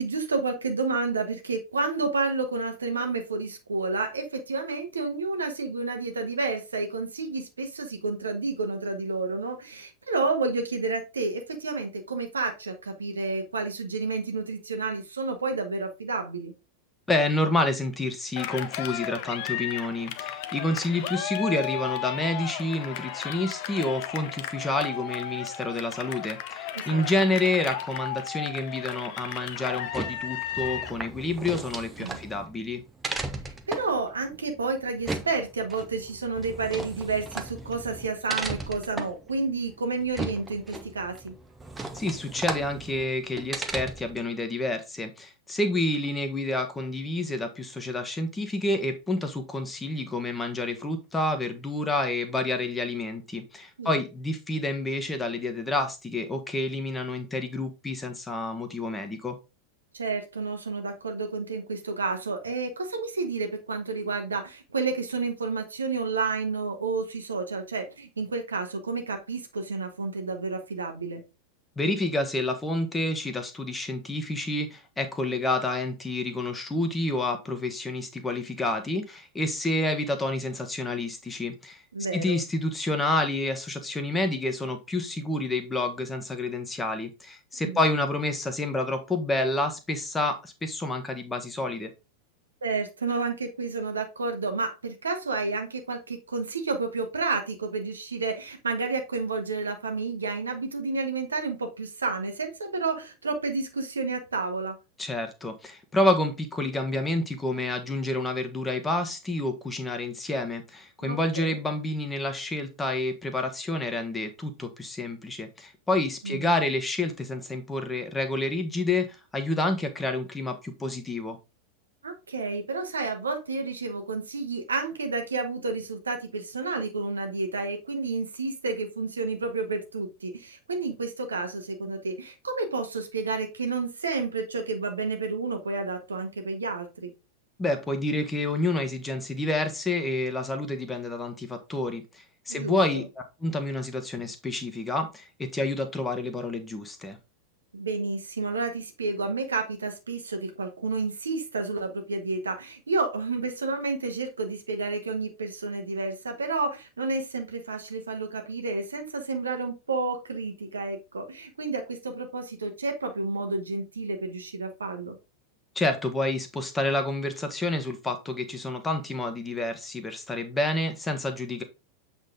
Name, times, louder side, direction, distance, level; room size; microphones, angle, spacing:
voice 1, 0.0-16.5 26.7-27.1 32.0-32.2 33.5-41.3 53.8-54.0 59.9-71.2 81.9-82.4 87.6-87.8 92.6-104.8 111.0-111.6 116.2-116.5 122.0-137.1 142.5-143.0 147.7-165.2, right 3 dB, 75° right, 1.5 m, -30 dB
voice 2, 17.1-32.8 41.9-59.4 71.8-81.8 82.1-91.9 105.0-121.4 137.6-143.0 143.4-147.2 165.7-171.6, left 2 dB, 10° left, 1.4 m, -29 dB
Cheering, 18.4-31.0, left 11 dB, 45° left, 0.8 m, -34 dB
sound 1, 29.7-44.2, right 2 dB, 10° right, 1.1 m, -37 dB
7.9 x 4.4 x 3.7 m
figure-of-eight pair, 90°, 0 cm